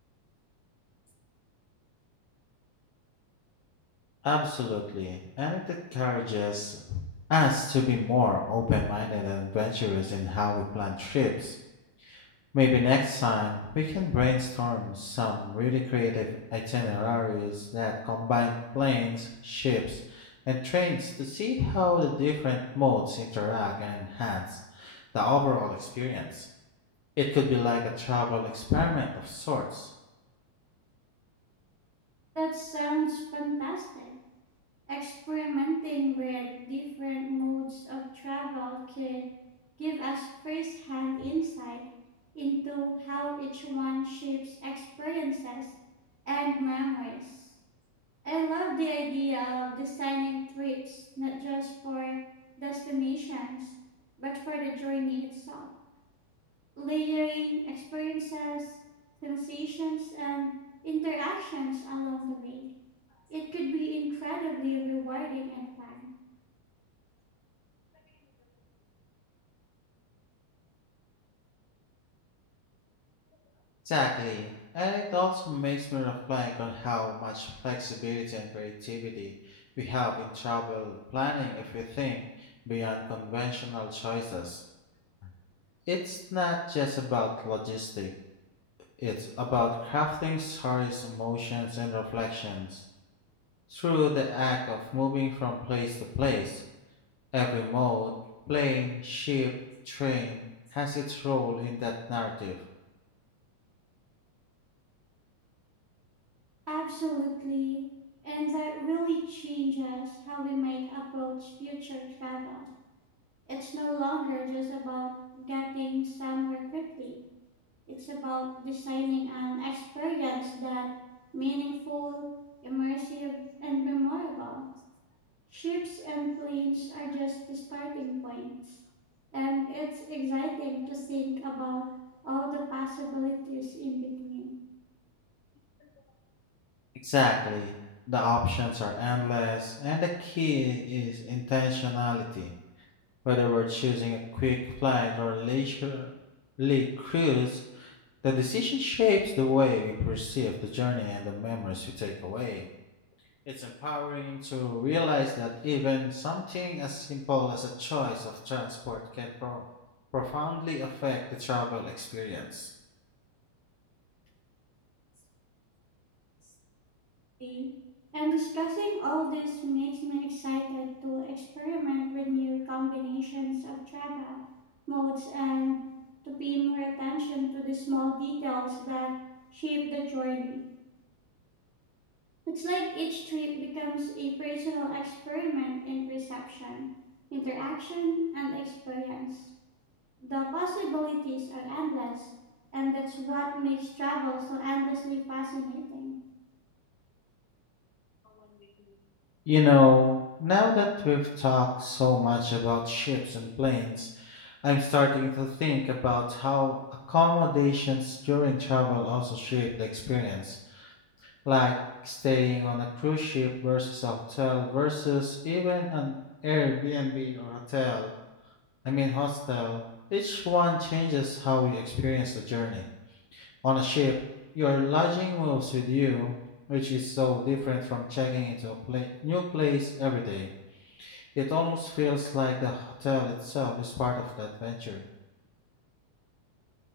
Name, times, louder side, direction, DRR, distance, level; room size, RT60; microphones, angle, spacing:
voice 1, 4.2-7.0 7.3-11.5 12.0-12.3 12.5-16.3 16.5-26.4 27.2-29.9 73.8-84.6 85.9-88.1 89.0-92.8 93.7-96.6 97.3-98.2 98.5-99.5 99.8-102.5 137.0-137.7 138.1-142.5 143.2-146.1 146.6-148.0 148.2-152.7 153.6-159.6 160.1-162.7 199.5-206.8 207.1-210.9 211.2-211.8 212.0-218.1 218.8-219.8 220.1-222.8 223.3-224.1 224.5-226.3 226.7-230.5 230.8-235.0, left 5 dB, 75° left, 1 dB, 1.3 m, -28 dB
voice 2, 32.3-34.1 34.9-39.2 39.8-41.8 42.3-45.7 46.3-47.5 48.2-52.2 52.6-53.7 54.2-55.7 56.8-58.7 59.2-60.5 60.8-62.7 63.3-66.1 106.7-107.8 108.2-112.7 113.5-117.2 118.0-120.9 121.3-122.2 122.6-124.6 125.5-128.7 129.3-131.8 132.2-134.5 167.4-167.7 168.1-174.4 174.9-175.8 176.2-179.1 179.5-180.6 182.5-186.9 187.3-189.5 190.2-192.3 192.7-196.1, equal, 60° right, -3 dB, 0.6 m, -33 dB
11.0 x 4.0 x 3.7 m, 1.0 s
omnidirectional pair, 3.3 m